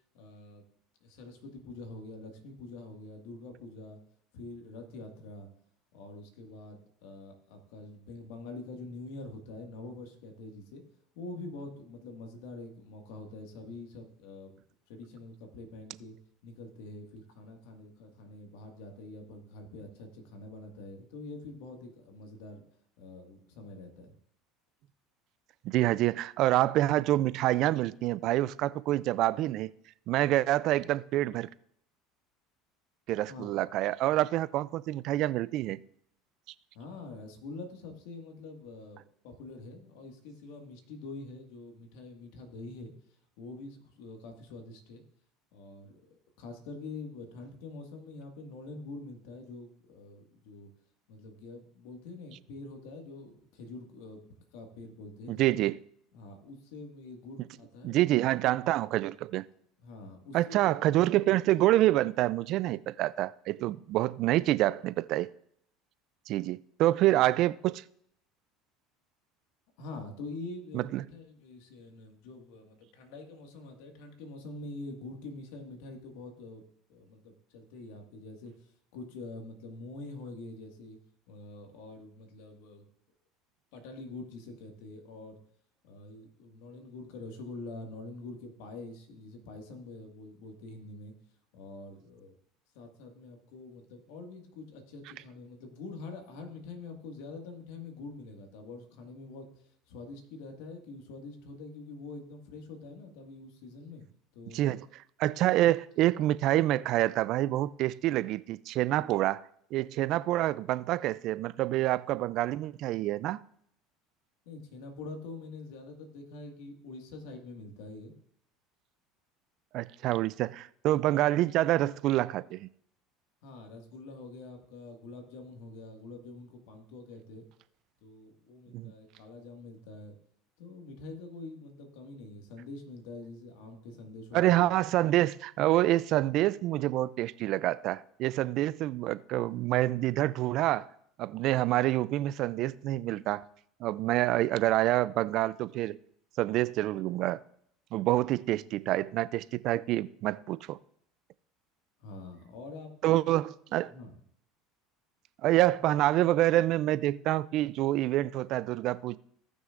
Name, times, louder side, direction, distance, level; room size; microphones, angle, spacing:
voice 1, 0.1-0.6 1.0-4.0 4.3-5.5 5.9-10.8 11.1-14.5 14.9-16.1 16.4-22.6 23.0-24.1 33.3-33.6 36.7-42.9 43.4-45.0 45.5-46.0 46.4-50.7 51.1-54.2 54.5-55.6 56.1-58.2 59.8-60.7 67.1-67.2 69.8-76.6 76.9-78.7 78.9-81.0 81.3-82.9 83.7-85.4 85.8-91.1 91.5-92.4 92.7-104.0 104.3-104.7 114.4-118.1 123.4-127.4 128.0-130.2 130.6-134.6 152.0-152.9 153.4-153.5 153.9-154.1, left 3 dB, 75° left, 1.8 m, -45 dB
voice 2, 25.6-29.7 30.1-31.5 33.1-35.8 55.3-55.8 57.8-59.4 60.3-65.3 66.3-67.8 70.7-71.0 104.5-104.9 105.2-109.4 109.7-113.4 119.7-122.7 128.7-128.9 134.3-140.9 141.2-143.4 143.8-146.0 146.4-147.4 147.9-150.8 153.0-153.9 155.4-159.2, right 15 dB, 60° right, 0.3 m, -27 dB
17.5 x 6.2 x 2.5 m
supercardioid pair, 95°, 0 cm